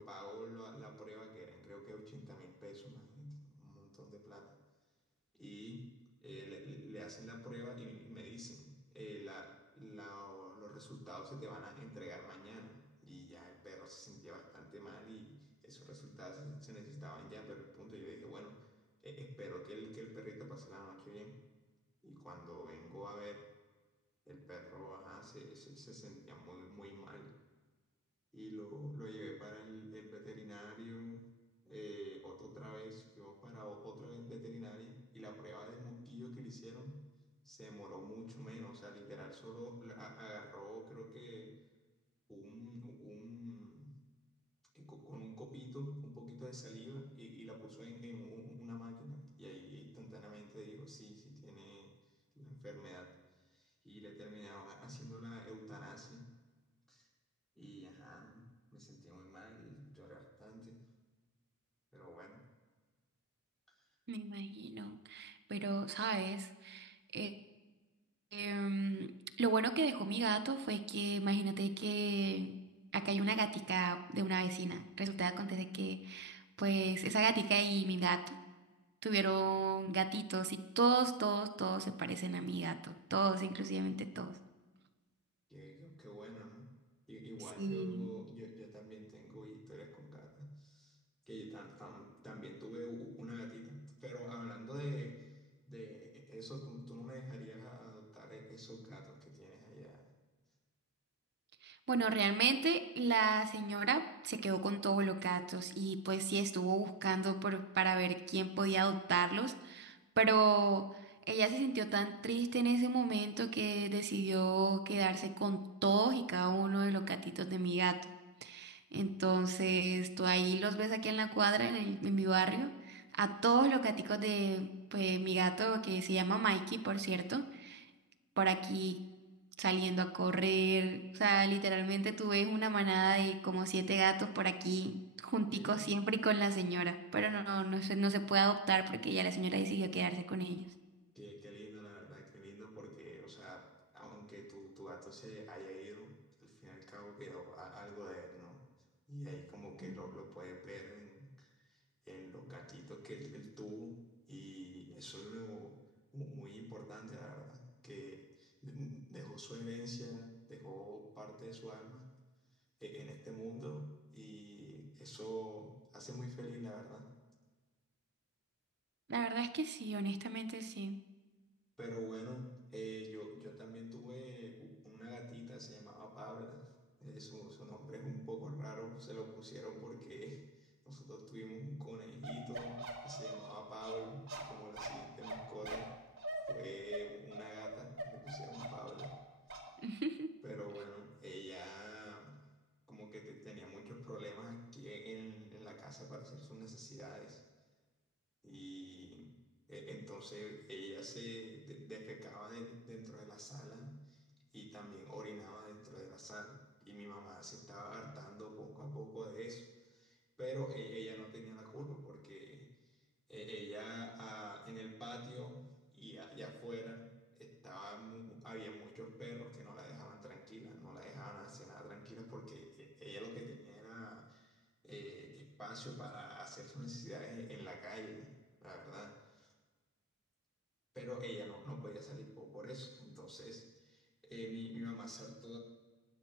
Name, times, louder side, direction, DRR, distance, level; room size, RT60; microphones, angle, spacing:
voice 1, 0.0-4.6 5.3-5.8 6.2-18.7 19.0-21.3 22.0-23.4 24.3-27.3 28.3-31.2 31.6-37.0 37.4-41.5 42.3-43.9 44.7-51.9 52.3-53.1 53.5-56.2 56.9-57.1 57.5-58.4 58.7-60.8 61.9-62.4 85.5-86.7 87.1-91.0 91.3-100.1 135.5-135.9 141.1-143.7 143.9-148.6 149.1-151.8 152.0-154.0 154.3-155.7 156.1-162.1 162.8-167.0 171.8-176.7 177.0-185.9 186.5-189.1 190.4-192.4 192.9-197.4 198.4-199.3 199.7-204.2 204.5-212.7 213.3-215.7 215.9-228.3 228.6-229.5 230.9-235.6, equal, ahead, -5 dB, 4.9 m, -49 dB
voice 2, 64.1-67.3 68.3-69.1 69.4-72.6 72.9-78.4 79.0-84.4 87.6-88.2 101.6-110.9 111.3-118.0 118.4-127.9 128.4-129.0 129.6-140.7 149.8-150.0 169.1-171.0 189.8-190.3, right 4 dB, 50° right, 11 dB, 0.8 m, -33 dB
Bark, 182.2-189.2 189.5-189.7, right 2 dB, 65° right, 4.3 m, -43 dB
27.5 x 12.0 x 3.1 m, 1.3 s
head